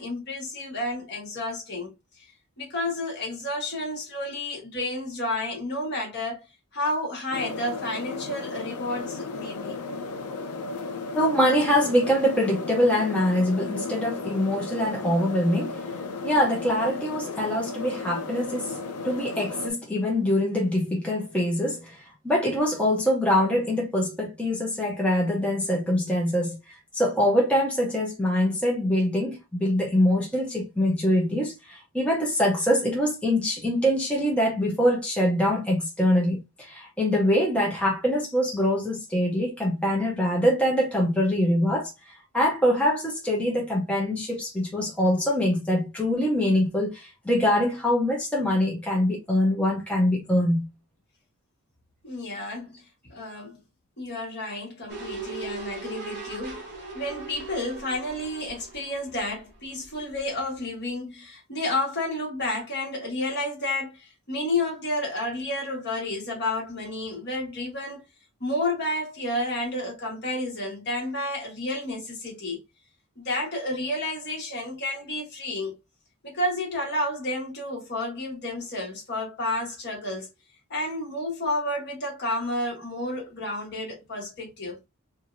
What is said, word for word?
impressive and exhausting because uh, exhaustion slowly drains joy no matter how high the financial rewards may be. Now, money has become the predictable and manageable instead of emotional and overwhelming. Yeah, the clarity was allows to be happiness is to be exist even during the difficult phases, but it was also grounded in the perspectives as like rather than circumstances. So over time, such as mindset building, build the emotional chi- maturities, even the success, it was in- intentionally that before it shut down externally in the way that happiness was grows a steadily companion rather than the temporary rewards and perhaps a steady the companionships which was also makes that truly meaningful regarding how much the money can be earned one can be earned. Yeah, um, you are right, completely. I am agree with you. When people finally experience that peaceful way of living, they often look back and realize that many of their earlier worries about money were driven more by fear and uh, comparison than by real necessity. That realization can be freeing because it allows them to forgive themselves for past struggles and move forward with a calmer, more grounded perspective.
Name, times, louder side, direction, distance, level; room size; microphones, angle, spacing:
voice 1, 0.0-6.5 6.7-9.8 52.0-53.6 54.0-56.6 56.9-68.0 68.4-72.6 73.2-75.7 76.2-80.3 80.7-84.8, left 1 dB, 50° left, 1.3 m, -31 dB
sound 1, 7.3-19.7, left 3 dB, 90° left, 0.5 m, -34 dB
voice 2, 11.1-15.8 16.2-18.8 19.0-41.9 42.3-50.7, left 1 dB, 5° left, 0.6 m, -24 dB
sound 2, 54.9-59.9 60.2-60.3, right 4 dB, 50° right, 1.3 m, -39 dB
3.0 x 2.6 x 2.5 m
head